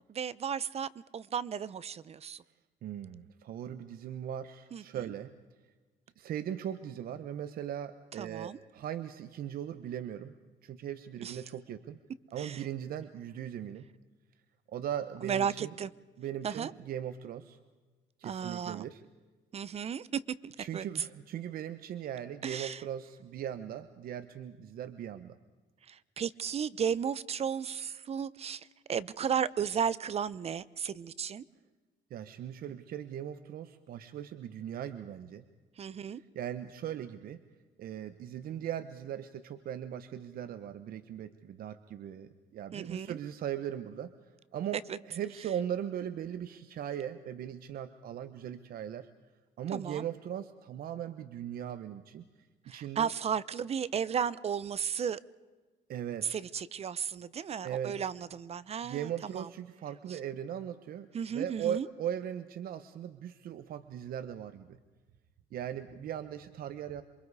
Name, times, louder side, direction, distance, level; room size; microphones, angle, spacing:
voice 1, 0.1-2.4 4.7-5.1 8.2-8.6 11.2-11.4 12.4-12.6 15.2-15.9 16.4-16.7 18.2-18.8 19.5-21.0 22.4-22.8 25.9-31.4 35.8-36.2 42.7-43.2 44.9-45.0 49.7-50.0 52.7-55.2 56.2-59.5 60.1-60.2 61.1-61.9, right 7 dB, 40° right, 0.8 m, -34 dB
voice 2, 2.8-5.3 6.2-10.3 10.6-12.0 12.3-13.8 14.7-15.7 16.2-17.6 18.2-19.0 20.6-25.4 32.1-35.4 36.1-37.4 37.8-44.1 44.5-49.1 49.6-52.2 52.7-53.1 55.9-56.4 57.6-57.9 58.8-64.8 65.5-67.0, right 10 dB, 60° right, 1.0 m, -39 dB
27.5 x 24.0 x 4.9 m
cardioid pair, 110°, 17 cm